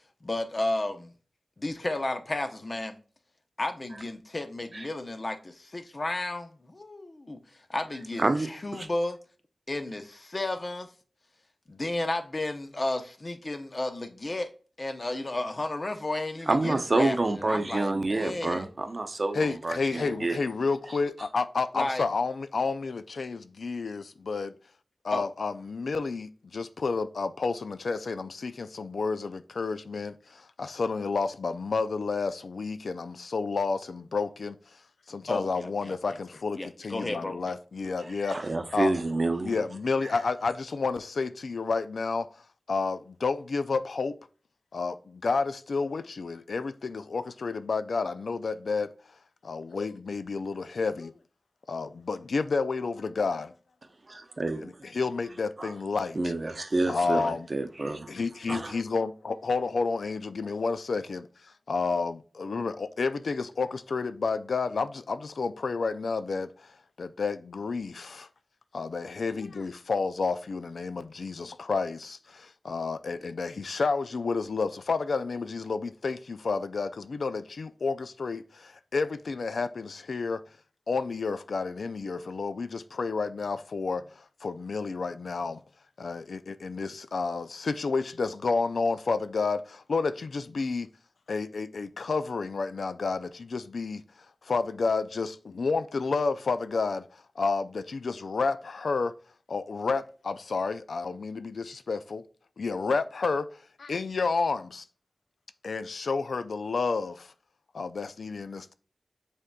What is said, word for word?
But um, these Carolina Panthers, man, I've been getting Ted McMillan in like the sixth round. Woo! I've been getting I'm Chuba in the seventh. Then I've been uh, sneaking uh, Leggett and uh, you know uh, Hunter Renfrow ain't even I'm not getting sold on drafted. And I'm Bryce like, Young yet, bro. man, I'm not sold on Hey, Bryce hey, hey, Young yet. hey! Real quick, I, I, I'm sorry. like, I don't, mean, I don't mean to change gears, but uh, oh, uh, Millie just put a, a post in the chat saying, "I'm seeking some words of encouragement. I suddenly lost my mother last week, and I'm so lost and broken. Sometimes oh, I yeah, wonder yeah, if I can fully yeah. continue ahead, my bro. life." Yeah, yeah. I feel uh, you, Millie. Yeah, Millie. I, I just want to say to you right now, uh, don't give up hope. Uh, God is still with you, and everything is orchestrated by God. I know that that uh, weight may be a little heavy, uh, but give that weight over to God, hey, and He'll make that thing light. Man, I still feel um, like that, bro. He he's he's going. Hold on, hold on, Angel. Give me one second. Um, remember, everything is orchestrated by God, and I'm just I'm just going to pray right now that that that grief, uh, that heavy grief, falls off you in the name of Jesus Christ. Uh, and, and that He showers you with His love. So, Father God, in the name of Jesus, Lord, we thank you, Father God, because we know that you orchestrate everything that happens here on the earth, God, and in the earth. And Lord, we just pray right now for for Millie right now uh, in, in this uh, situation that's going on, Father God. Lord, that you just be a, a, a covering right now, God, that you just be, Father God, just warmth and love, Father God, uh, that you just wrap her, uh, wrap, I'm sorry, I don't mean to be disrespectful. Yeah, wrap her in your arms and show her the love uh, that's needed in this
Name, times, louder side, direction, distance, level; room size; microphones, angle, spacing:
voice 1, 0.2-1.1 1.6-3.0 3.6-7.4 7.7-9.2 9.7-10.9 11.7-14.5 14.8-17.2 17.5-18.7 21.7-22.1 25.1-25.3 35.3-36.0 36.6-37.4, left 2 dB, 45° left, 0.7 m, -32 dB
voice 2, 8.2-8.9 16.5-20.4 38.0-39.6 40.0-40.1 54.1-54.7 55.6-55.7 56.1-58.1 58.5-58.8, right 2 dB, 50° right, 0.7 m, -28 dB
voice 3, 19.3-24.5 25.0-34.6 35.1-38.4 38.7-38.9 39.4-42.3 42.7-44.2 44.7-48.9 49.4-51.1 51.7-53.5 54.6-56.3 56.9-57.5 58.1-61.3 61.7-66.7 67.0-68.3 68.7-80.4 80.9-85.6 86.0-90.9 91.3-94.0 94.4-97.1 97.4-99.1 99.5-102.2 102.6-103.5 103.8-104.8 105.6-107.3 107.7-108.7, left 4 dB, 85° left, 0.3 m, -30 dB
6.5 x 3.5 x 2.2 m
cardioid pair, 45°, 0 cm